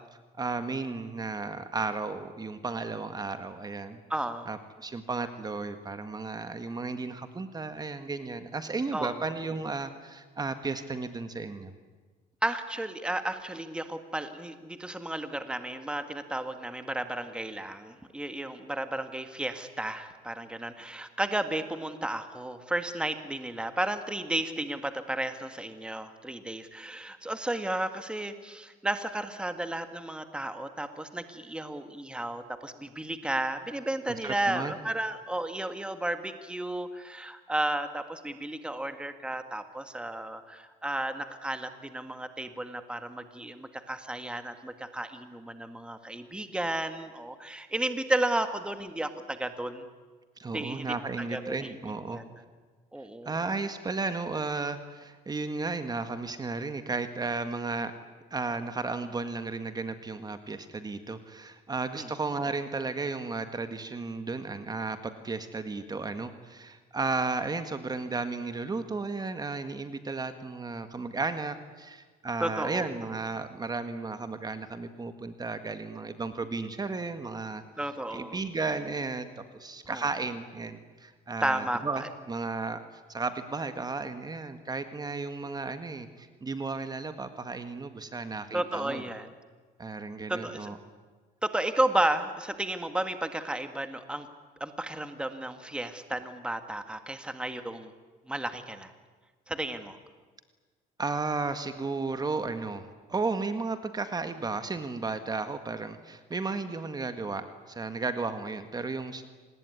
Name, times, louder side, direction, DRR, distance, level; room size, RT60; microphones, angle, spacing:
voice 1, 0.4-4.0 4.5-11.7 34.1-34.8 50.4-52.2 53.3-57.9 58.3-77.6 78.1-79.3 79.6-89.0 89.8-90.8 101.0-109.3, right 3 dB, 25° right, 9 dB, 1.7 m, -34 dB
voice 2, 4.1-4.5 8.9-9.2 12.4-49.8 50.5-51.7 52.1-52.3 52.9-53.3 61.9-62.1 72.4-72.9 77.8-78.4 79.9-80.0 81.4-82.1 88.5-89.3 90.3-90.7 91.4-94.3 94.6-97.9 98.3-98.9 99.5-100.0, right 1 dB, 5° right, 8 dB, 1.8 m, -33 dB
26.5 x 20.0 x 9.8 m, 1.4 s
cardioid pair, 110°, 17 cm